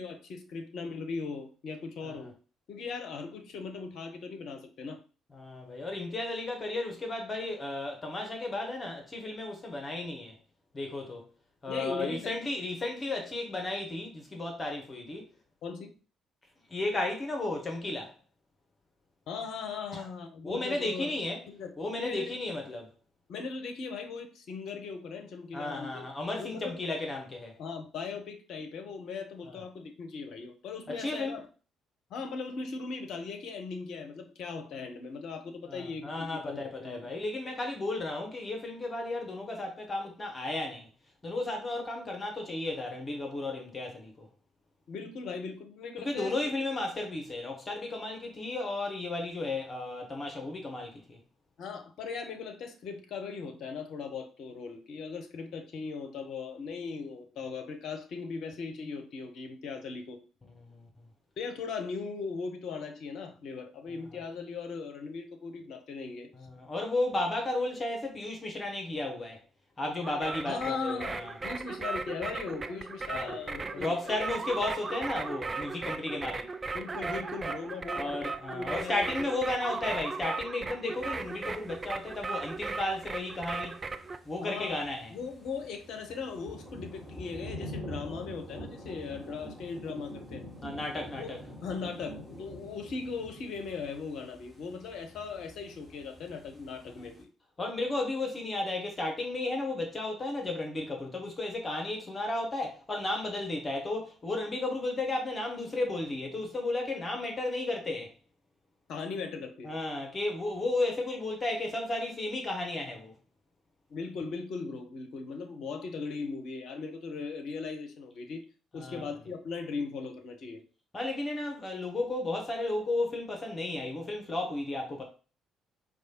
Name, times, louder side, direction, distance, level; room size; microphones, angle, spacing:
voice 1, 0.0-2.3 2.7-5.0 11.7-12.3 15.6-15.9 19.3-21.2 21.5-22.3 23.3-26.1 26.4-26.8 27.6-31.5 32.1-37.1 44.9-46.3 51.6-60.2 61.4-66.3 70.5-71.2 71.4-73.9 76.7-79.1 84.4-84.8 85.1-90.4 91.2-91.4 91.6-97.3 108.9-109.7 113.9-118.4 118.7-120.6, left 5 dB, 60° left, 0.6 m, -39 dB
voice 2, 5.3-10.3 10.7-11.2 11.6-15.3 16.7-18.1 19.9-20.1 20.4-21.4 21.8-22.9 25.5-27.6 29.4-29.6 30.9-31.4 35.7-40.9 41.2-44.3 46.0-51.2 60.5-60.9 64.1-64.2 66.3-69.4 69.8-71.4 73.1-73.4 73.7-76.5 77.9-83.8 84.3-85.1 90.6-91.4 97.0-97.1 97.6-108.1 109.6-113.1 118.8-119.0 120.9-125.0, left 2 dB, 30° left, 0.9 m, -34 dB
sound 1, 70.0-84.2, right 4 dB, 30° right, 0.4 m, -37 dB
sound 2, 80.9-97.2, equal, ahead, 1.7 m, -47 dB
4.6 x 2.3 x 2.9 m
figure-of-eight pair, 45°, 0 cm